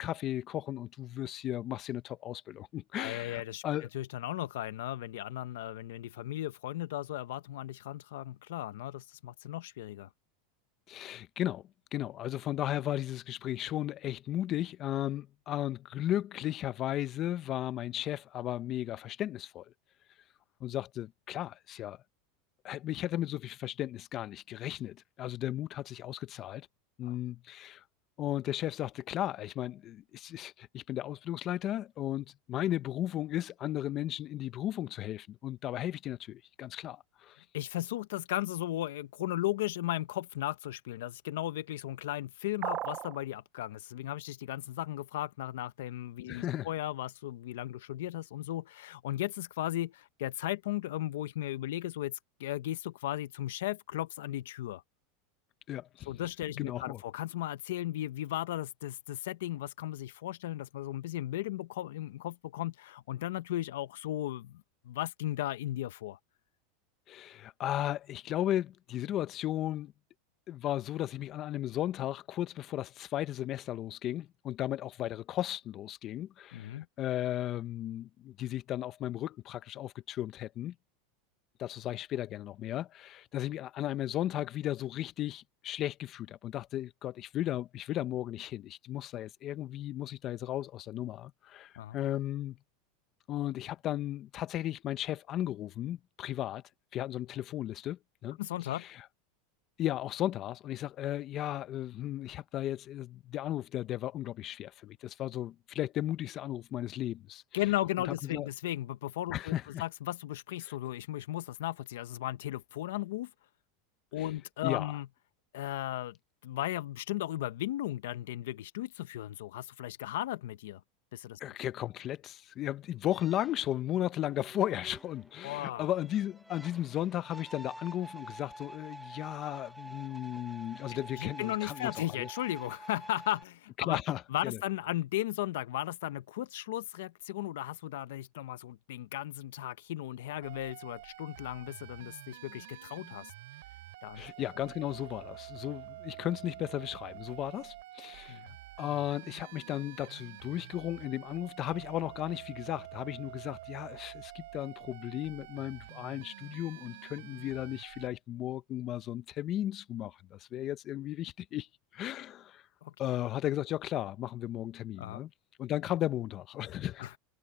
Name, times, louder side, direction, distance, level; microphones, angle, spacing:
voice 1, 0.0-3.9 10.9-11.6 11.9-19.6 20.6-22.0 22.6-26.7 27.0-27.8 28.2-37.4 46.3-46.7 55.7-56.1 56.6-57.0 67.1-69.9 70.5-80.7 81.6-92.6 93.3-96.6 96.9-98.4 98.7-99.0 99.8-107.6 108.2-108.5 109.3-109.8 110.6-110.7 114.2-114.3 114.6-114.9 121.4-131.9 132.2-132.3 133.8-134.6 144.1-148.4 148.8-161.7 161.9-162.6 163.0-165.3 165.6-167.1, left 13 dB, 40° left, 0.9 m, -35 dB
voice 2, 3.0-3.6 3.9-10.1 27.0-27.1 37.5-54.8 56.1-64.6 64.9-66.2 76.5-76.9 91.8-92.0 98.4-98.8 107.5-113.3 114.1-115.1 115.5-116.2 116.4-120.8 121.1-121.4 125.4-125.9 130.9-134.0 134.3-143.3 144.0-144.2 148.3-148.6 162.8-162.9 165.0-165.2 167.0-167.1, left 14 dB, 80° left, 0.9 m, -36 dB
sound 1, 42.6-43.2, right 14 dB, 40° right, 0.4 m, -35 dB
sound 2, 123.1-133.4, equal, ahead, 0.9 m, -49 dB
sound 3, 140.4-158.1, right 16 dB, 80° right, 3.4 m, -48 dB
supercardioid pair, 130°, 0 cm